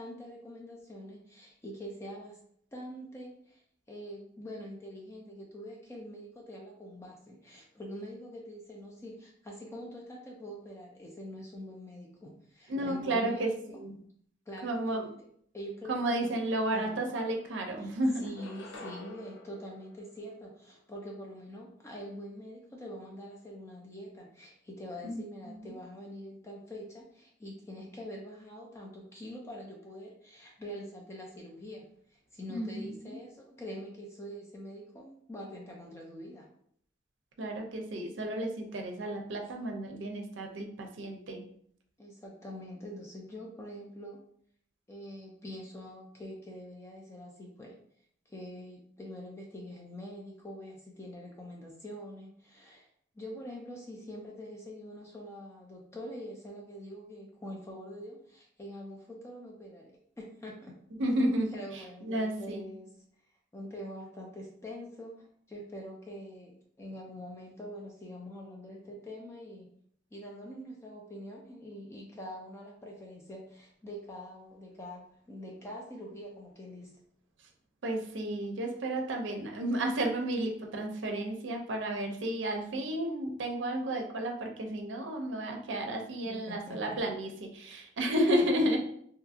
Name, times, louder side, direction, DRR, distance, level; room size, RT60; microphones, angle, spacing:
voice 1, 0.0-2.4 2.7-3.6 3.9-13.6 14.5-15.1 15.5-16.3 16.7-17.0 17.8-17.9 18.2-31.8 32.1-36.5 42.0-44.2 44.9-47.7 48.3-52.9 53.1-60.8 61.5-62.9 63.5-69.7 70.1-76.9 86.2-87.0, equal, 15° left, -2 dB, 0.3 m, -45 dB
voice 2, 12.7-13.5 13.8-14.0 14.6-15.1 15.9-18.2 25.0-25.2 25.5-25.6 32.5-33.2 37.4-41.5 61.0-62.7 77.8-88.8, right 1 dB, 75° right, 2 dB, 0.5 m, -32 dB
sound 1, 17.0-17.7 18.2-20.8, left 1 dB, 75° left, 0.5 m, -50 dB
2.7 x 2.5 x 2.4 m, 0.65 s
head